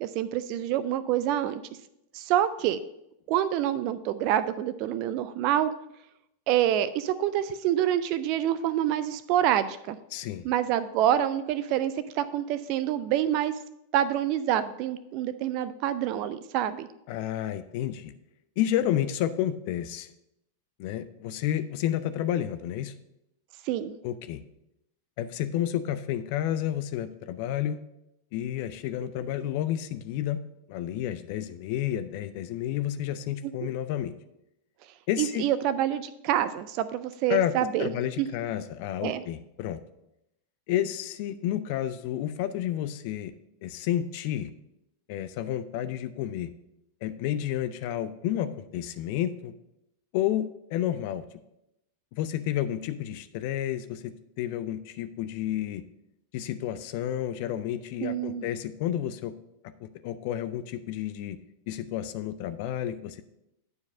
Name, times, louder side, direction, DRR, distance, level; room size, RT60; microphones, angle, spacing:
voice 1, 0.0-1.6 2.1-2.8 3.3-5.7 6.5-10.0 10.4-13.5 13.9-16.9 23.6-23.9 35.2-37.9 38.2-38.3 39.0-39.2 58.0-58.5, right 11 dB, 45° right, 13 dB, 0.4 m, -27 dB
voice 2, 10.1-10.5 17.1-18.1 18.6-20.1 20.8-22.9 24.0-24.4 25.2-27.8 28.3-30.4 30.7-34.1 35.1-35.5 37.3-39.8 40.7-43.3 43.6-44.5 45.1-46.5 47.0-49.5 50.1-51.3 52.1-55.8 56.3-59.3 59.8-61.4 61.7-63.2, left 11 dB, 45° left, 12 dB, 0.5 m, -30 dB
9.4 x 4.8 x 5.3 m, 0.84 s
figure-of-eight pair, 90°, 0 cm